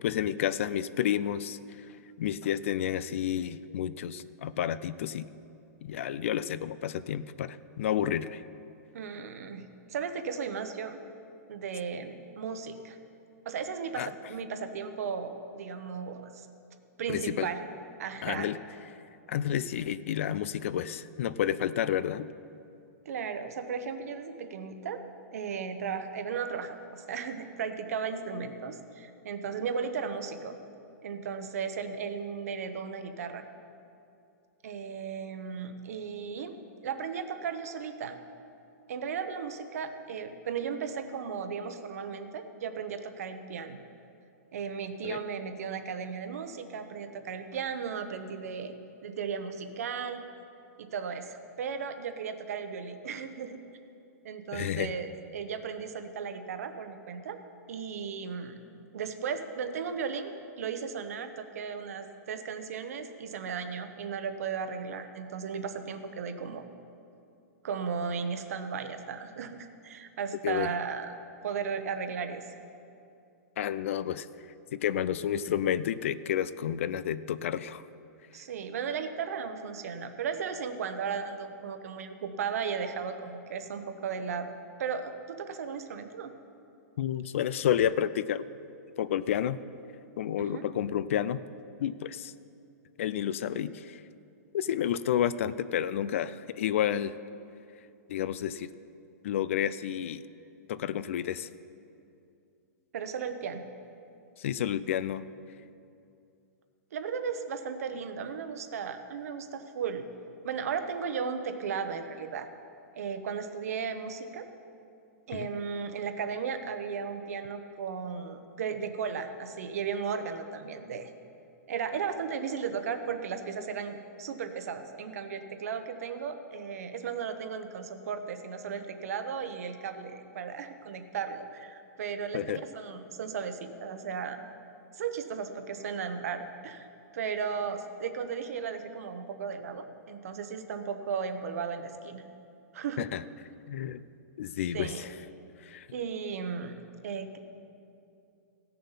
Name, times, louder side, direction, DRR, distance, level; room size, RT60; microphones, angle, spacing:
voice 1, 0.0-1.6 2.2-5.3 5.8-8.4 13.9-14.1 17.1-17.5 18.2-18.6 19.3-22.3 45.0-45.2 54.5-54.9 70.4-70.7 73.6-74.3 74.7-77.8 87.0-88.5 89.0-89.6 90.2-91.4 91.8-92.3 93.0-94.0 94.5-97.1 98.1-98.7 99.2-100.2 100.7-101.5 104.4-105.3 115.3-115.5 132.3-132.6 143.0-143.2 143.7-144.0 144.4-145.1 145.6-145.9, left 10 dB, 50° left, 16 dB, 0.4 m, -30 dB
voice 2, 8.9-11.0 11.5-13.0 13.4-16.5 17.0-17.6 18.0-18.5 23.0-25.0 25.3-30.6 31.0-33.4 34.6-38.2 38.9-43.8 44.5-48.7 49.0-50.2 50.8-53.6 54.2-57.4 57.7-58.6 58.9-66.7 67.6-71.1 71.4-72.5 78.3-84.5 84.8-86.3 90.4-90.7 102.9-103.6 106.9-110.0 110.4-112.5 113.0-114.5 115.3-121.1 121.7-134.4 134.9-136.9 137.1-142.2 142.7-143.1 144.7-145.0 145.9-147.4, right 6 dB, 60° right, 8 dB, 0.9 m, -35 dB
16.0 x 6.8 x 5.7 m, 2.6 s
hypercardioid pair, 170°, 9 cm